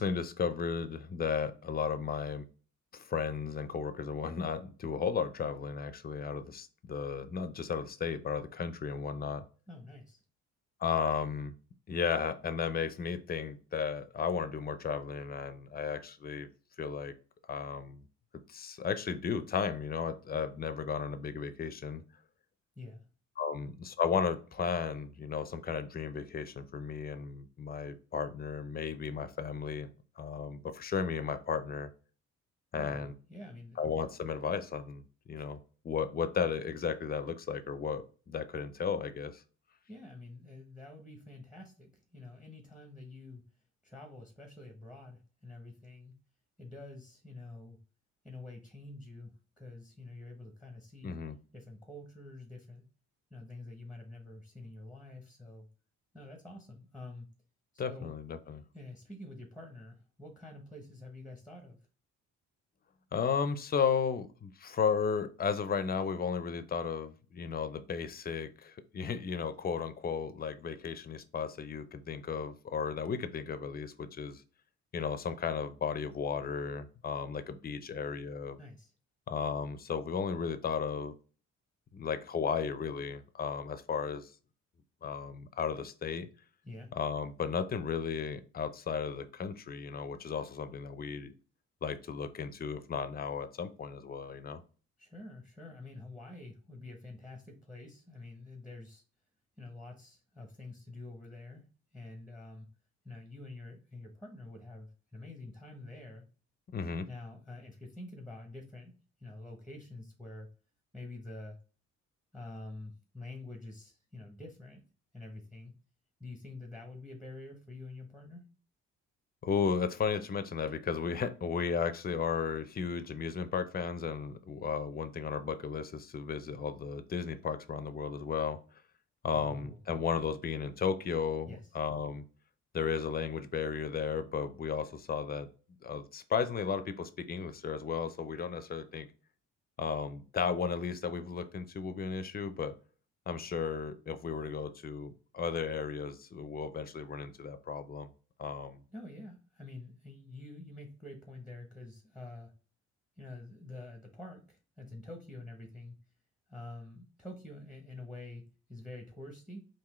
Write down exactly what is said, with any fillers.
I discovered that a lot of my friends and coworkers and whatnot do a whole lot of traveling actually out of the s- the not just out of the state but out of the country and whatnot. Oh, nice. Um, yeah, and that makes me think that I want to do more traveling, and I actually feel like um, it's actually due time. You know, I, I've never gone on a big vacation, Yeah. um, so I want to plan, you know, some kind of dream vacation for me and my partner, maybe my family, um, but for sure me and my partner. Right. And Yeah, I mean, I want some advice on, you know, what what that exactly that looks like or what that could entail, I guess. yeah, I mean, uh, that would be fantastic. You know, anytime that you travel, especially abroad and everything, it does, you know, in a way change you because, you know, you're able to kind of see Hmm. different cultures, different, you know, things that you might have never seen in your life. So, no, that's awesome. Um, so, Definitely, definitely. uh, speaking with your partner, what kind of places have you guys thought of? Um, so for as of right now, we've only really thought of, you know, the basic, you know, quote unquote, like vacationing spots that you can think of, or that we can think of at least, which is, you know, some kind of body of water, um, like a beach area. Nice. Um, so we've only really thought of like Hawaii, really, um, as far as um, out of the state, Yeah. um, but nothing really outside of the country, you know, which is also something that we like to look into, if not now, at some point as well, you know? Sure, sure. I mean, Hawaii would be a fantastic place. I mean, th- there's, you know, lots of things to do over there, and um, you know, you and your and your partner would have an amazing time there. Hmm. Now, uh, if you're thinking about different, you know, locations where maybe the um, language is, you know, different and everything, do you think that that would be a barrier for you and your partner? Oh, that's funny that you mentioned that because we we actually are huge amusement park fans, and uh, one thing on our bucket list is to visit all the Disney parks around the world as well. Um, Oh, and one of those being in Tokyo, yes. um, there is a language barrier there, but we also saw that uh, surprisingly a lot of people speak English there as well. So we don't necessarily think um, that one, at least that we've looked into, will be an issue. But I'm sure if we were to go to other areas, we'll eventually run into that problem. Um, No, yeah. I mean, you you make a great point there because uh, you know the the park that's in Tokyo and everything. Um, Tokyo in, in a way is very touristy,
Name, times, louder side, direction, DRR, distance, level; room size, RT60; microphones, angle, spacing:
voice 1, 0.0-2.4 2.9-9.4 10.8-11.6 11.9-16.5 16.8-17.1 17.5-18.0 18.5-22.0 23.4-29.9 30.2-31.9 32.7-33.1 33.8-35.0 35.3-35.6 35.8-39.4 51.0-51.4 57.8-58.6 63.1-74.4 74.9-78.6 79.3-81.1 81.9-84.3 85.0-86.3 87.0-91.3 91.8-94.6 106.7-107.1 119.4-128.6 129.2-132.2 132.7-135.5 135.8-139.1 139.8-142.7 143.3-148.1 148.4-148.8, left 6 dB, 30° left, 11 dB, 0.5 m, -34 dB
voice 2, 9.7-10.2 22.8-23.1 32.7-33.9 39.9-43.4 43.8-46.2 46.6-47.8 48.2-51.1 51.5-52.9 53.3-55.7 56.1-57.3 57.9-58.1 58.7-61.8 78.6-78.9 86.6-86.9 95.0-99.0 99.6-101.6 101.9-102.7 103.0-106.3 107.0-108.9 109.2-110.5 110.9-111.6 112.3-114.8 115.1-115.7 116.2-118.4 129.3-129.8 131.5-131.6 148.9-152.5 153.2-156.0 156.5-159.6, left 2 dB, ahead, 3 dB, 0.8 m, -47 dB
3.8 x 2.6 x 3.0 m, 0.38 s
cardioid pair, 90°, 30 cm